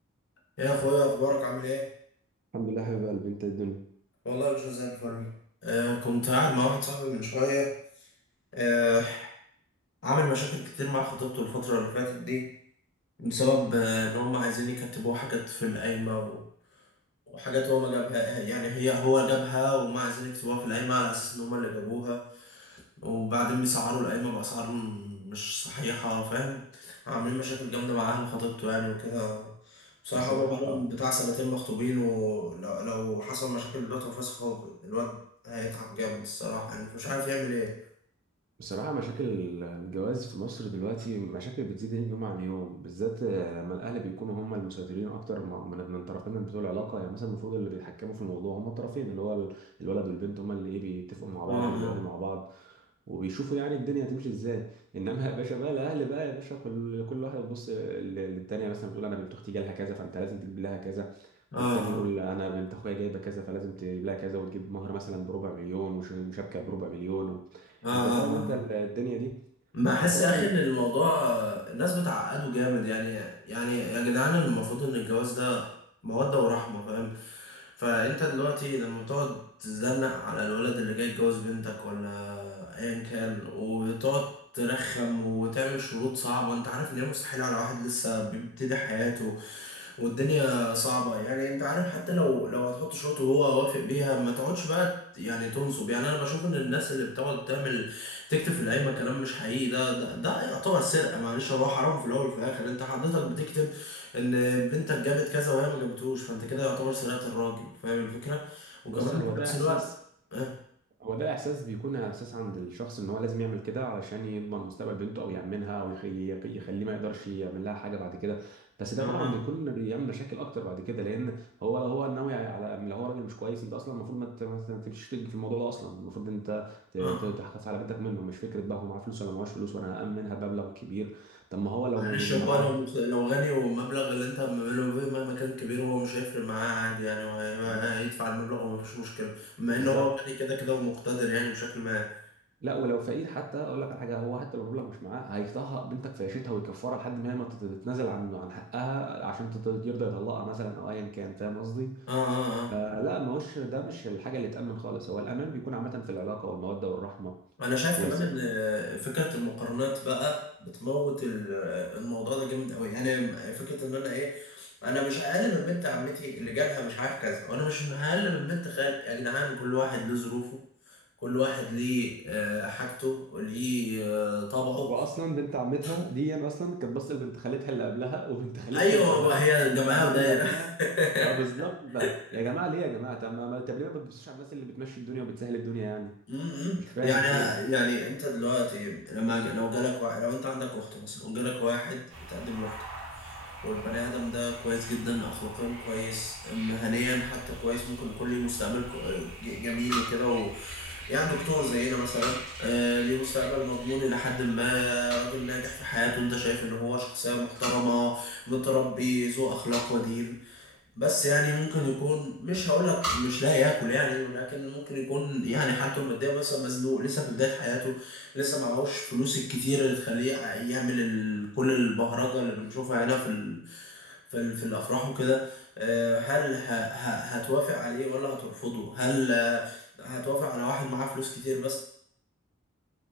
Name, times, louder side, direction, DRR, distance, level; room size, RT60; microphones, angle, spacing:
voice 1, 0.6-1.9 4.2-5.3 5.6-7.8 8.5-9.3 10.0-12.5 13.2-16.4 17.3-35.2 35.4-37.8 51.4-52.0 61.5-62.0 67.8-68.6 69.7-75.7 76.0-84.3 84.5-109.8 110.3-110.6 119.0-119.3 127.0-127.3 132.0-140.1 140.4-142.1 152.1-152.7 157.6-170.5 171.2-174.9 178.7-181.3 182.0-182.1 186.3-192.0 192.3-192.7 193.2-231.8, left 2 dB, 60° left, 0 dB, 0.6 m, -29 dB
voice 2, 2.5-3.9 30.1-30.8 38.6-61.1 61.6-69.4 70.0-70.5 108.9-109.8 111.0-132.7 137.7-137.9 139.7-140.1 142.6-152.1 152.7-157.3 158.0-158.3 174.9-180.7 181.2-186.1 186.8-187.6, right 4 dB, 45° right, 4 dB, 0.3 m, -34 dB
sound 1, 192.1-206.6, right 1 dB, 75° right, 0.6 m, -44 dB
sound 2, 199.7-214.5, equal, 5° right, 0.8 m, -41 dB
2.7 x 2.4 x 2.5 m, 0.65 s
head